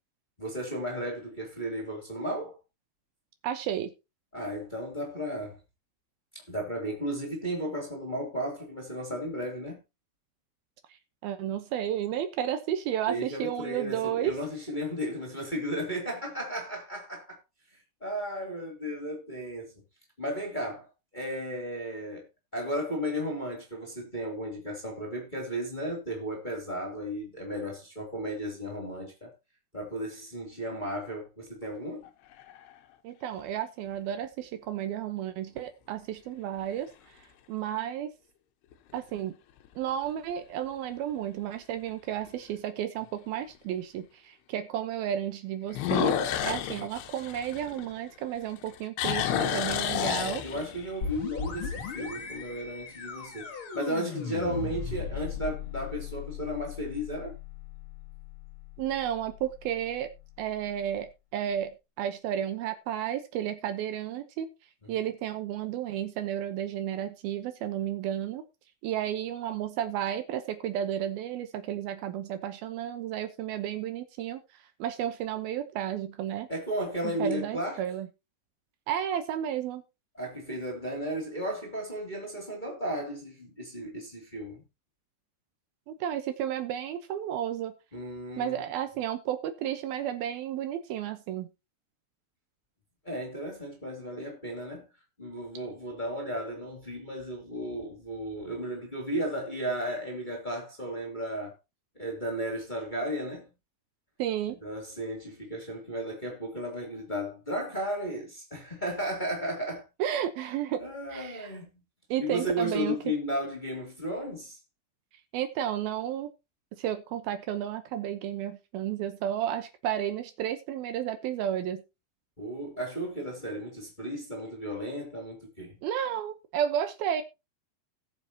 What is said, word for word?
Você achou mais leve do que a Freira e Invocação do Mal? Achei. Ah, então dá pra, dá pra ver. Inclusive tem Invocação do Mal quatro que vai ser lançado em breve, né? Eu não sei, eu nem quero assistir. Eu Veja assisti o um e o trailer. Eu não dois. assisti nenhum deles, mas se você quiser ver. Ai, meu Deus, é tenso. Mas vem cá. é, Agora, comédia romântica, você tem alguma indicação pra ver? Porque às vezes, né, o terror é pesado, aí é melhor assistir uma comédiazinha romântica pra poder se sentir amável. Você tem alguma? Então, eu assim, eu adoro assistir comédia romântica, assisto vários, mas assim, nome eu não lembro muito, mas teve um que eu assisti, só que esse é um pouco mais triste, que é Como Eu Era Antes de Você. É assim, é uma comédia romântica, mas é um pouquinho triste, mas é bem legal. Eu acho que eu já ouvi o nome desse filme, Como Eu Era Antes de Você. Mas eu acho que geralmente, antes da, da pessoa, a pessoa era mais feliz, era? Não, é porque é, é, a história é um rapaz que ele é cadeirante e ele Uhum. tem alguma doença neurodegenerativa, se eu não me engano. E aí uma moça vai para ser cuidadora dele, só que eles acabam se apaixonando. Aí o filme é bem bonitinho, mas tem um final meio trágico, né? É com aquela Não quero Emilia dar Clarke, spoiler. É essa mesmo. a que fez a Daenerys. Eu acho que passou um dia na sessão da tarde esse, esse, esse filme. Então, esse filme é bem famoso, mas Hum, é assim, é um pouco triste, mas é bem bonitinho, assim. é interessante, parece valer a pena, né? Vou, vou, vou dar uma olhada. Eu não vi, mas eu vou, vou. Eu me lembro que eu vi, a, e a Emilia Clarke só lembra é, Daenerys Targaryen, né? Sim. Então assim, a gente fica achando que vai daqui a pouco ela vai gritar Dracarys! Ai. E E tem você gostou também o do que. final de Game of Thrones? Então, não. Se eu contar que eu não acabei Game of Thrones, eu só acho que parei nos três primeiros episódios. O- achou o que da série? Muito explícita, muito violenta, muito o quê? Não, eu gostei.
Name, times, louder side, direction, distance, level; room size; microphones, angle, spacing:
voice 1, 0.4-2.6 4.3-5.6 6.3-9.8 13.1-17.4 17.7-19.7 20.2-22.3 22.5-29.3 29.7-32.1 50.4-53.5 53.7-57.3 64.9-65.0 76.5-77.8 80.1-84.6 87.9-88.6 93.0-94.8 95.2-101.5 101.9-103.5 104.5-109.8 110.8-111.8 112.2-114.6 122.4-125.8, equal, 15° left, 2.5 m, -34 dB
voice 2, 3.4-3.9 11.2-14.3 33.0-36.9 37.5-38.1 38.9-39.4 39.8-46.2 46.4-50.4 58.8-60.1 60.4-61.7 62.0-64.5 64.9-68.4 68.8-74.4 74.8-76.5 77.2-78.1 78.9-79.8 85.9-87.7 88.4-91.5 104.2-104.6 110.0-110.8 111.1-111.5 112.1-113.1 115.3-116.3 116.8-121.8 125.8-127.2, right 10 dB, 75° right, 2.7 m, -32 dB
Werewolf Stalks Then Pounces, 32.1-32.7 33.4-33.5 38.7-39.2 39.7-39.8 40.3-40.4 40.7-40.8 42.3-42.4 45.7-48.2 48.6-50.9, left 10 dB, 85° left, 3.2 m, -30 dB
sound 1, 51.0-60.6, left 6 dB, 45° left, 1.8 m, -38 dB
19.0 x 7.5 x 2.9 m
omnidirectional pair, 4.6 m